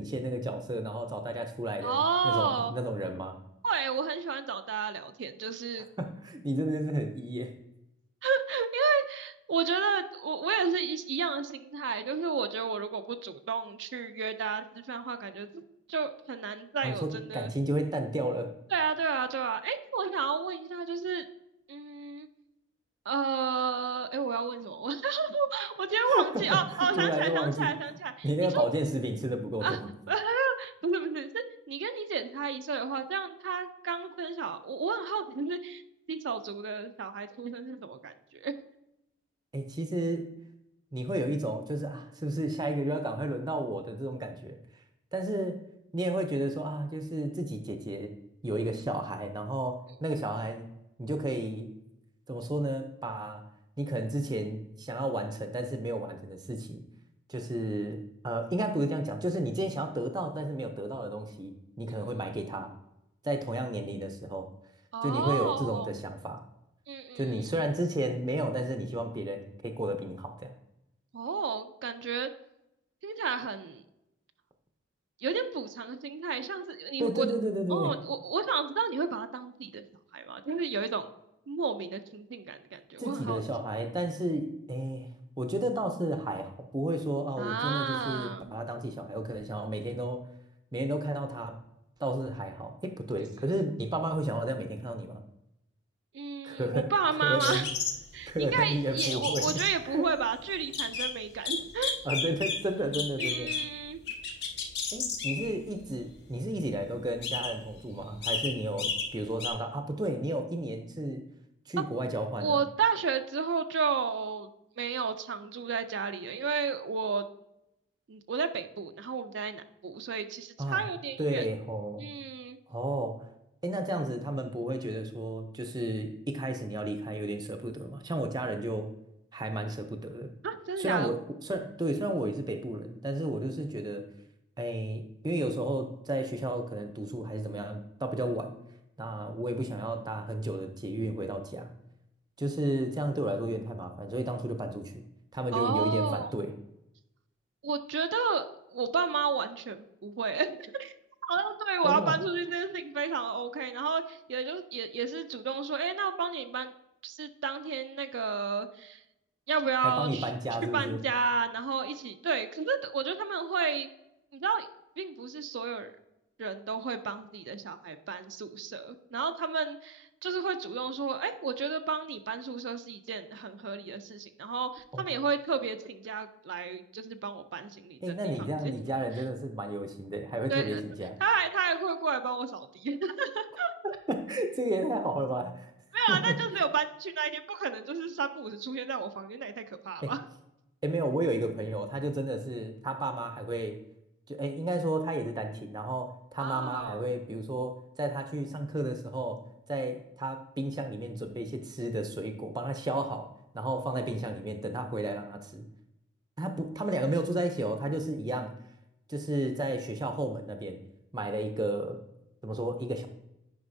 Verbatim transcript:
签那个角色，然后找大家出来的那种、哦、那种人吗？会，我很喜欢找大家聊天，就是你真的是很 E 耶。因为我觉得我我也是一一样的心态，就是我觉得我如果不主动去约大家吃饭的话，感觉就很难再有真的、哦、感情就会淡掉了。对啊，对啊，对啊。哎，我想要问一下，就是嗯呃，哎，我要问什么？我我今天忘记哦哦，想起来，想起来，想起来。你那个保健食品吃的不够多。不是不是，是你跟你姐差一岁的话，这样她刚生小，我我很好奇，就是新手族的小孩出生是什么感觉？哎，其实你会有一种就是啊，是不是下一个就要赶快轮到我的这种感觉？但是你也会觉得说啊，就是自己姐姐有一个小孩，然后那个小孩你就可以怎么说呢？把你可能之前想要完成但是没有完成的事情，就是呃，应该不是这样讲，就是你之前想要得到但是没有得到的东西，你可能会买给他，在同样年龄的时候，就你会有这种的想法。嗯嗯，就你虽然之前没有，但是你希望别人可以过得比你好，这样。哦，感觉听起来很有点补偿心态，像是你我对对对对对哦，我我想知道你会把他当自己的小孩吗？就是有一种莫名的亲近感的感觉。自己的小孩，但是诶，我觉得倒是还好，不会说哦，我真的就是把他当自己小孩，我可能想要每天都每天都看到他，倒是还好。诶，不对，可是你爸妈会想要这样每天看到你吗？嗯，我爸妈吗？应该也我我觉得也不会吧，距离产生美感。啊，对对，真的真的真的。嗯，哎，你是一直你是一直以来都跟家人同住吗？还是你有比如说上到啊不对，你有一年是去国外交换的？啊，我大学之后就没有常住在家里了，因为我我在北部，然后我们家在南部，所以其实差有点远。啊，对哦，嗯，哦。哎，那这样子他们不会觉得说，就是一开始你要离开有点舍不得吗？像我家人就还蛮舍不得的。啊，真的虽然我虽然对，虽然我也是北部人，但是我就是觉得，哎，因为有时候在学校可能读书还是怎么样，到比较晚，那我也不想要搭很久的捷运回到家，就是这样对我来说有点太麻烦，所以当初就搬出去，他们就有一点反对。哦，我觉得我爸妈完全不会。好像对我要搬出去这件事情非常的 OK， 然后也就也也是主动说，哎，那我帮你搬，就是当天那个要不要去搬家，去搬家啊，然后一起对。可是我觉得他们会，你知道，并不是所有人都会帮自己的小孩搬宿舍，然后他们就是会主动说，哎，我觉得帮你搬宿舍是一件很合理的事情，然后他们也会特别请假来，就是帮我搬行李。哎，那你这样，你家人真的是蛮有心的，还会特别请假。他还他还会过来帮我扫地。这个也太好了吧？没有啊，但就只有搬去那一天，不可能就是三不五时出现在我房间，那也太可怕了吧？哎，没有，我有一个朋友，他就真的是他爸妈还会。就哎，应该说他也是单亲，然后他妈妈还会，比如说在他去上课的时候，在他冰箱里面准备一些吃的水果，帮他削好，然后放在冰箱里面，等他回来让他吃。他不，他们两个没有住在一起哦，他就是一样，就是在学校后门那边买了一个怎么说一个小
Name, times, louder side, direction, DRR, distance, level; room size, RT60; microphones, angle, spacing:
voice 1, 0.0-3.4 6.0-7.5 16.8-18.5 26.1-27.7 28.2-29.9 39.5-40.3 40.9-44.6 45.1-45.6 45.9-48.1 48.4-50.7 51.0-51.7 52.3-53.4 53.8-56.8 57.3-62.7 63.2-64.5 65.0-66.4 67.1-70.5 77.0-77.9 83.0-85.1 85.4-90.2 90.7-91.6 92.0-95.2 96.4-96.9 97.2-97.7 98.3-99.6 99.8-100.1 102.0-103.5 104.9-111.2 111.7-112.6 120.6-120.8 121.2-122.1 122.7-123.3 123.6-128.9 129.3-130.3 130.8-134.0 134.6-138.5 139.0-141.7 142.4-145.0 145.3-146.5 151.8-152.2 159.8-161.0 174.9-175.0 178.0-181.2 184.3-185.7 186.1-186.4 190.0-190.1 190.8-193.7 194.3-199.4 199.7-203.3 203.5-205.7 206.4-208.5 209.1-210.8 211.1-212.0 212.4-213.1, right 1 dB, 20° right, 7 dB, 0.5 m, -33 dB
voice 2, 1.8-2.7 3.6-5.8 8.2-15.6 15.9-17.5 18.7-21.2 21.7-22.3 23.1-28.6 29.6-29.8 30.1-35.8 36.1-38.6 64.9-65.9 66.9-67.5 71.1-72.3 73.0-73.8 75.2-77.3 77.7-79.8 80.1-81.1 81.5-83.4 87.4-88.5 96.1-97.6 98.1-102.0 103.2-104.0 111.8-111.9 112.4-114.5 114.8-117.2 118.1-121.4 122.0-122.6 130.4-131.2 145.5-146.3 147.6-148.5 148.7-150.9 151.2-156.7 157.0-159.0 159.5-160.3 160.7-163.9 164.3-164.7 165.0-165.9 166.4-178.3 178.6-178.8 180.5-180.8 181.2-183.7 185.9-190.2 196.4-197.0 203.9-204.1, right 6 dB, 70° right, 9 dB, 0.4 m, -31 dB
sound 1, 97.4-98.2 99.0-99.7 100.6-101.1 101.4-102.6 102.9-103.7 104.1-105.5 106.7-106.8 107.1-107.7 108.0-108.5 108.8-109.1 109.4-109.5, left 5 dB, 60° left, 1.1 m, -32 dB
9.6 x 5.2 x 2.6 m, 0.85 s
head